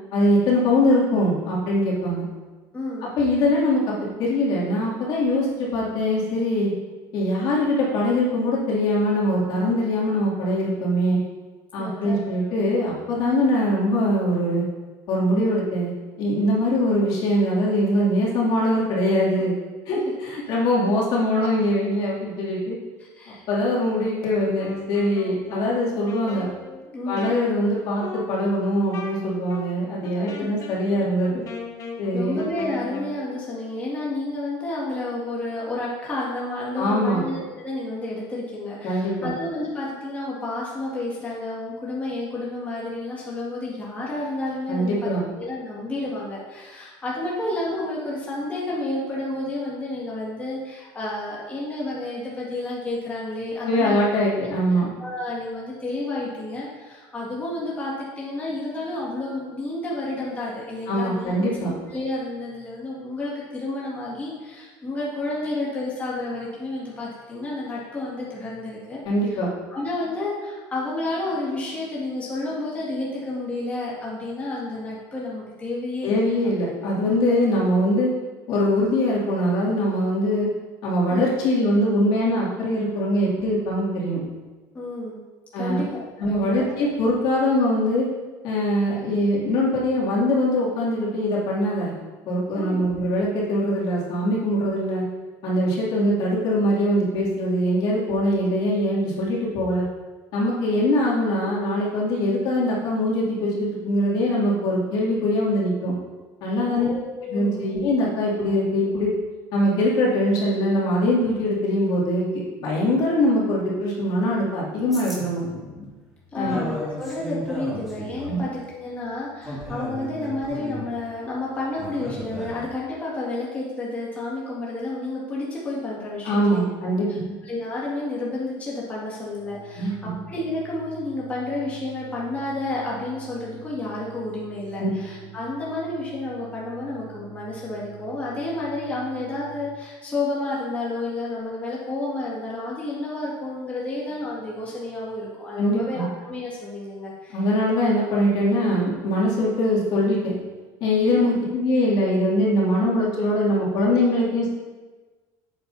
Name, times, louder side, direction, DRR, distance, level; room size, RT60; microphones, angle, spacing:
voice 1, 0.1-2.3 3.2-3.9 4.2-6.7 7.1-11.2 11.7-14.6 15.1-19.5 19.9-22.8 23.5-26.5 27.1-31.4 32.0-32.4 36.8-37.3 38.8-39.3 44.7-45.2 53.6-54.9 60.9-61.7 69.1-69.5 76.0-78.1 78.5-80.5 80.8-84.2 85.5-85.8 86.2-88.1 88.4-91.9 92.3-95.0 95.4-99.8 100.3-106.0 106.4-106.9 107.3-109.1 109.5-115.4 116.4-116.6 118.3-118.4 126.2-127.1 129.8-130.2 134.8-134.9 145.6-146.1 147.3-150.4 150.8-154.5, left 1 dB, 65° left, -5 dB, 2.7 m, -22 dB
voice 2, 2.7-3.1 11.8-12.2 23.1-23.4 26.9-27.3 30.2-30.5 32.1-45.1 45.4-54.0 54.3-54.5 55.0-69.0 69.3-69.4 69.7-76.4 81.1-81.3 84.7-85.2 85.6-86.7 92.6-92.9 106.7-107.7 116.3-126.7 127.1-127.2 127.4-147.4 149.4-149.5, left 2 dB, 20° left, -6 dB, 2.0 m, -30 dB
Wind instrument woodwind instrument, 24.5-33.2, left 4 dB, 45° left, 1.1 m, -38 dB
sound 1, 114.9-122.8, equal, 5° right, 2.5 m, -35 dB
Organ, 129.3-139.6, right 7 dB, 80° right, 2.5 m, -45 dB
9.2 x 8.1 x 2.8 m, 1.3 s
cardioid pair, 140°, 8 cm